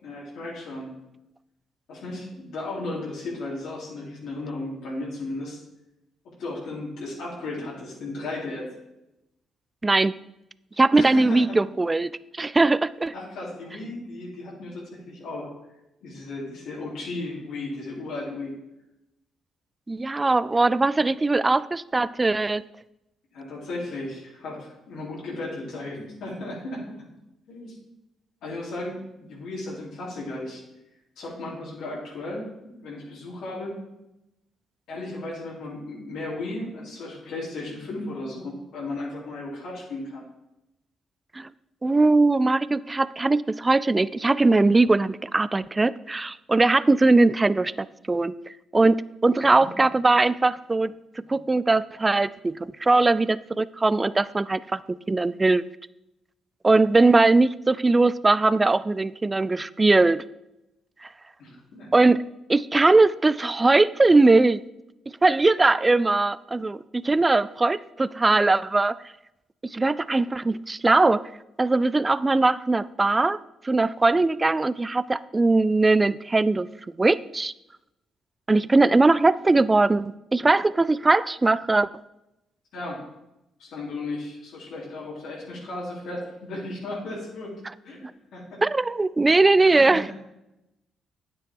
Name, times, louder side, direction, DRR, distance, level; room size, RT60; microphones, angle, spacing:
voice 1, 0.0-0.9 1.9-5.6 6.2-8.7 10.9-11.6 13.1-15.5 16.0-18.6 23.3-27.0 27.5-27.7 28.4-30.6 31.2-32.5 32.7-33.8 34.9-40.2 49.4-49.7 61.4-61.9 82.7-83.0 83.6-88.1 88.3-88.6 89.6-90.1, left 2 dB, 80° left, -6 dB, 3.4 m, -35 dB
voice 2, 9.8-10.1 10.8-13.1 19.9-22.6 41.3-41.5 41.8-48.3 48.7-54.8 55.1-55.6 56.6-60.2 61.0-61.1 61.9-64.6 65.2-69.0 69.6-71.3 71.6-73.4 73.6-76.7 77.0-77.5 78.5-81.9 88.6-90.1, right 3 dB, 20° right, 17 dB, 0.3 m, -20 dB
9.4 x 7.7 x 4.5 m, 0.90 s
cardioid pair, 90°, 0 cm